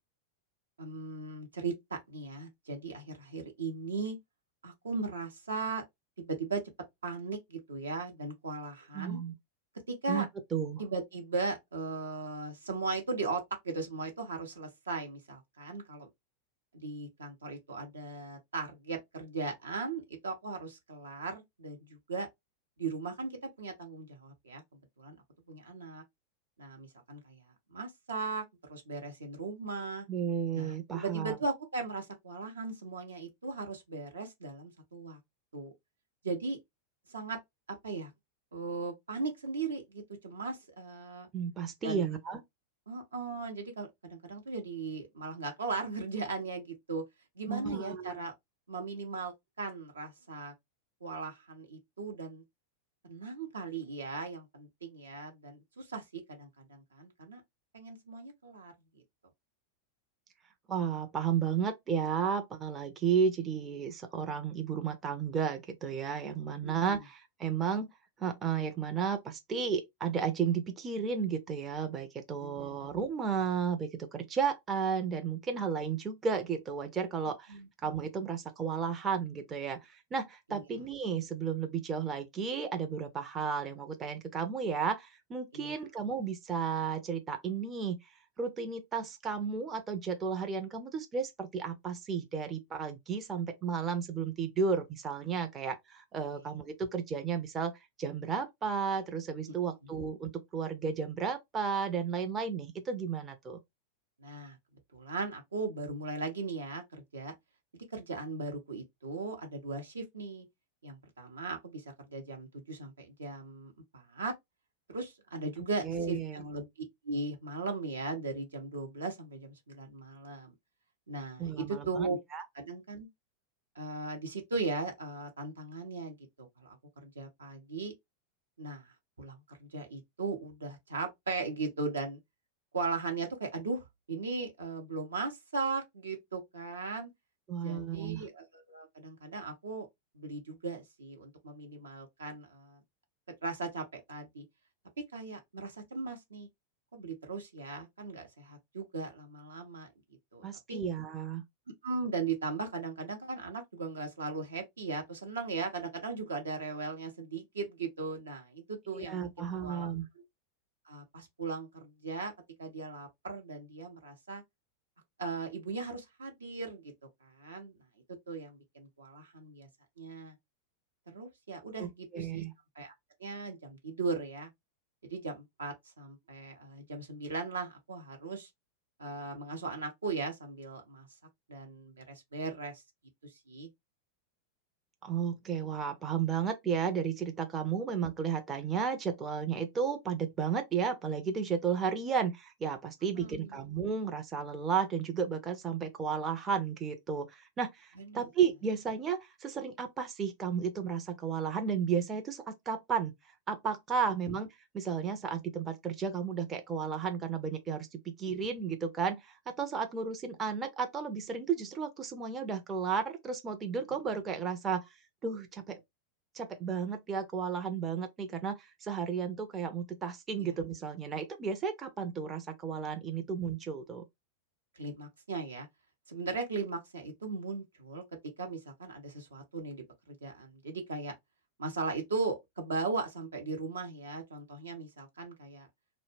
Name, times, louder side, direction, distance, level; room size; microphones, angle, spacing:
voice 1, 0.8-4.2 4.6-5.8 6.2-6.6 7.0-9.2 9.9-10.3 10.8-16.1 16.7-22.3 22.8-24.6 25.0-25.2 25.5-26.0 26.6-27.4 27.7-28.4 28.7-30.1 30.5-35.2 35.5-35.7 36.2-36.6 37.1-37.4 37.7-38.1 38.5-41.3 41.8-42.2 42.9-47.0 47.4-48.3 48.7-50.5 51.0-52.4 53.0-57.4 57.7-59.0 66.6-67.0 72.4-72.9 77.5-77.7 80.5-80.6 85.5-85.7 99.8-99.9 104.2-104.6 104.9-107.3 107.7-110.5 110.8-114.3 114.9-116.7 117.0-120.5 121.1-122.2 122.5-123.1 123.8-126.8 127.0-127.9 128.6-128.9 129.2-132.2 132.7-137.1 137.6-139.9 140.1-142.8 143.4-144.4 145.1-146.5 146.9-149.9 150.3-150.8 151.8-159.9 160.9-162.3 162.6-164.4 165.2-166.9 167.2-167.7 168.3-169.7 170.0-170.4 171.1-172.4 172.8-172.9 173.2-174.5 175.0-178.5 179.0-181.1 181.5-182.8 183.5-183.7 193.2-193.7 198.0-198.3 220.4-220.5 224.8-225.7 226.1-228.0 228.4-231.2 231.6-235.7, right 3 dB, 70° right, 0.7 m, -38 dB
voice 2, 8.9-9.3 10.1-10.8 30.1-31.4 41.3-42.4 47.5-48.2 60.7-67.9 68.2-88.0 88.4-103.6 115.8-116.4 121.4-122.4 137.5-138.2 150.4-151.4 158.9-160.1 171.8-172.5 185.0-203.1 203.5-204.5 204.7-214.9 215.2-215.8 216.3-224.0, right 6 dB, 25° right, 0.5 m, -33 dB
2.1 x 2.0 x 3.1 m
figure-of-eight pair, 90°, 0 cm